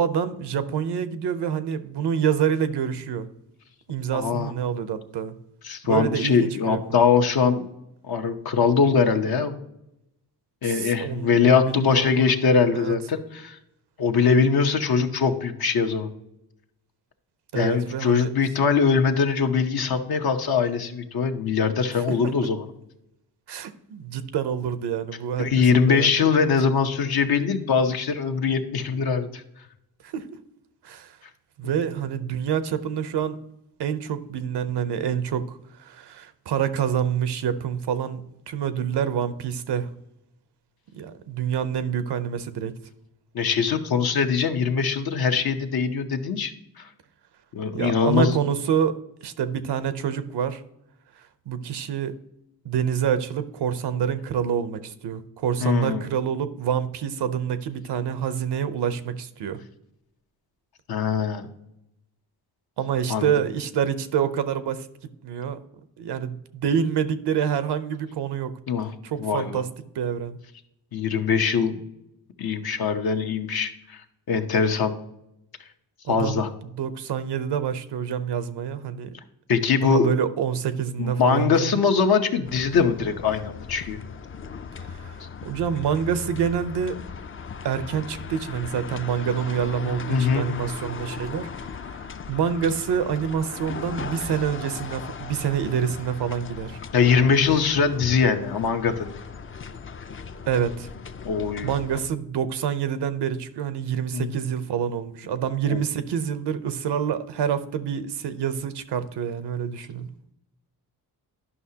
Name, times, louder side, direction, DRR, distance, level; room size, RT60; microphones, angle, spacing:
voice 1, 0.0-3.3 3.9-5.3 5.8-6.8 10.6-12.3 12.7-12.9 17.5-18.3 21.9-22.3 23.5-26.1 30.0-30.3 30.8-31.2 31.6-33.4 33.8-39.9 40.9-42.7 47.7-50.6 51.5-52.1 52.6-59.6 62.8-64.9 65.2-65.6 66.0-68.5 69.0-69.7 69.9-70.4 76.0-76.5 76.8-79.1 79.8-81.7 84.9-85.1 85.4-87.0 87.6-91.5 91.9-96.8 100.5-100.9 101.6-110.1, right 8 dB, 90° right, 12 dB, 0.7 m, -27 dB
voice 2, 4.1-4.5 5.6-7.7 8.0-9.5 10.6-13.6 14.0-16.1 17.5-22.7 25.4-29.4 43.3-46.5 46.8-46.9 47.5-48.4 55.6-56.1 60.9-61.5 63.1-63.3 68.7-68.9 69.2-69.6 70.9-71.8 72.4-74.0 74.3-74.9 76.1-76.5 79.5-80.1 81.0-84.0 89.8-90.5 96.9-99.1 101.2-101.7 104.1-104.3 105.7-105.8, left 6 dB, 65° left, 7 dB, 0.8 m, -22 dB
sound 1, 82.5-102.1, left 6 dB, 35° left, 0.4 m, -38 dB
11.0 x 5.7 x 2.8 m, 0.82 s
cardioid pair, 85°, 40 cm